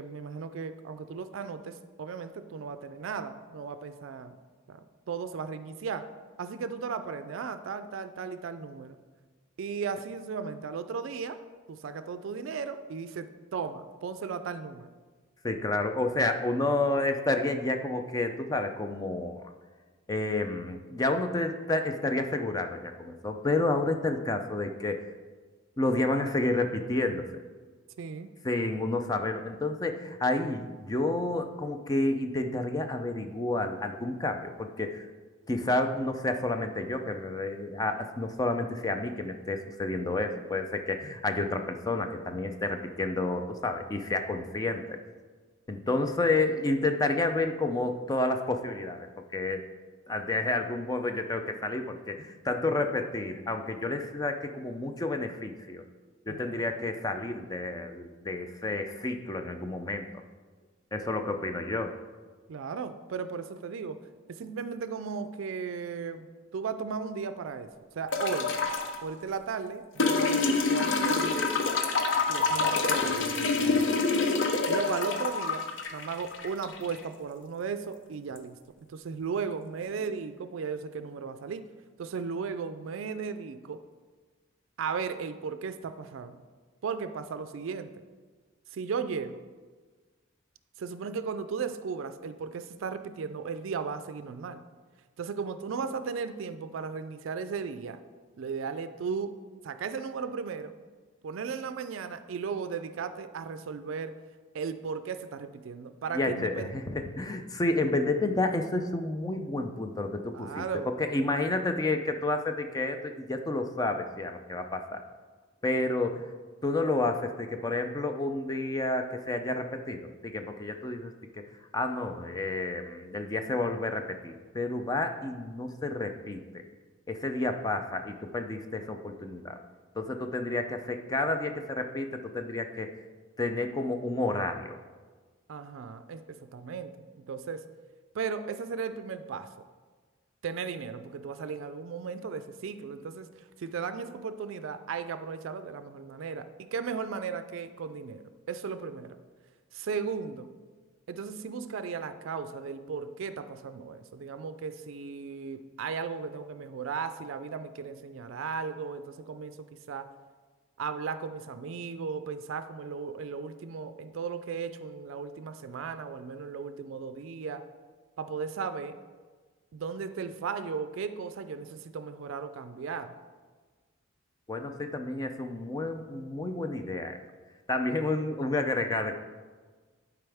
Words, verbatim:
me imagino que aunque tú los anotes, obviamente tú no vas a tener nada, no vas a pensar, todo se va a reiniciar. Así que tú te lo aprendes, ah, tal, tal, tal y tal número. Y así sucesivamente. Al otro día, tú sacas todo tu dinero y dices, toma, pónselo a tal número. Sí, claro. O sea, uno estaría ya como que, tú sabes, como em, ya uno te esta- estaría asegurado ya con eso. Pero ahora está el caso de que los días van a seguir repitiéndose Sí. sin uno saberlo. Entonces, ahí yo como que intentaría averiguar algún cambio, porque quizás no sea solamente yo, que me- a- no solamente sea a mí que me esté sucediendo eso, puede ser que haya otra persona que también esté repitiendo, tú sabes, y sea consciente. Entonces, intentaría ver como todas las posibilidades, porque de algún modo yo tengo que salir, porque tanto repetir, aunque yo les saque como mucho beneficio, yo tendría que salir de, de ese ciclo en algún momento. Eso es lo que opino yo. Claro, pero por eso te digo, es simplemente como que tú vas a tomar un día para eso. O sea, hoy, ahorita en la tarde, yo voy a hacer, voy a hacer los, los números que te dije. Luego al otro día, nada más hago una apuesta por alguno de esos y ya listo. Entonces luego me dedico, pues ya yo sé qué número va a salir. Entonces luego me dedico a ver el por qué está pasando. Porque pasa lo siguiente. Si yo llego, se supone que cuando tú descubras el por qué se está repitiendo, el día va a seguir normal. Entonces, como tú no vas a tener tiempo para reiniciar ese día, lo ideal es tú sacar ese número primero, ponerlo en la mañana y luego dedicarte a resolver el por qué se está repitiendo. Para que Ya, independientemente... che. Sí, en verdad, en verdad, eso es un muy buen punto lo que tú pusiste. Claro, Porque imagínate que, que tú haces de que esto y ya tú lo sabes ya lo que va a pasar. Pero tú no lo haces de que, por ejemplo, un día que se haya repetido, de que porque ya tú dices de que, ah, no, eh, el día se vuelve a repetir. Pero va y no se repite. Ese día pasa y tú perdiste esa oportunidad. Entonces tú tendrías que hacer cada día que se repite, tú tendrías que tener como un horario. ajá, es- exactamente. Entonces, pero ese sería el primer paso. Tener dinero, porque tú vas a salir en algún momento de ese ciclo. Entonces, si te dan esa oportunidad, hay que aprovecharlo de la mejor manera. ¿Y qué mejor manera que con dinero? Eso es lo primero. Segundo, entonces sí buscaría la causa del por qué está pasando eso. Digamos que si hay algo que tengo que mejorar, si la vida me quiere enseñar algo, entonces comienzo quizá a hablar con mis amigos, pensar como en lo, en lo último, en todo lo que he hecho en la última semana o al menos en los últimos dos días, para poder saber dónde está el fallo o qué cosa yo necesito mejorar o cambiar. Bueno, sí, también es un muy, muy buena idea. También un, un agregado.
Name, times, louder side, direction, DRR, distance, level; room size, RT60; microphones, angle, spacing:
voice 1, 0.0-4.4 4.7-6.1 6.4-9.0 9.6-11.4 11.7-14.9 28.0-28.3 56.3-56.7 62.5-64.0 64.3-66.3 66.5-68.5 69.0-71.5 72.3-74.1 74.7-75.6 75.9-78.6 78.9-81.7 82.0-83.8 84.8-86.4 86.8-87.9 88.7-89.4 90.8-94.7 95.2-98.0 98.4-99.4 99.6-100.7 101.2-104.2 104.5-106.7 110.3-110.9 135.5-137.7 138.1-139.5 140.4-149.2 149.7-150.5 151.1-160.1 160.8-167.6 168.2-169.0 169.7-173.1, right 5 dB, 80° right, 11 dB, 0.4 m, -36 dB
voice 2, 15.4-19.4 20.1-25.1 25.8-27.3 28.4-35.1 35.5-45.0 45.7-49.1 49.3-49.6 50.1-55.8 56.3-60.1 60.9-62.0 106.1-115.0 115.6-116.3 116.6-121.1 121.7-126.6 127.1-129.6 130.0-132.9 133.4-134.8 174.5-177.2 177.7-179.1, left 2 dB, 20° left, 6 dB, 0.4 m, -30 dB
sound 1, 68.1-69.0 70.0-77.0 78.4-78.5, left 3 dB, 65° left, 0.7 m, -27 dB
11.0 x 4.8 x 3.5 m, 1.4 s
head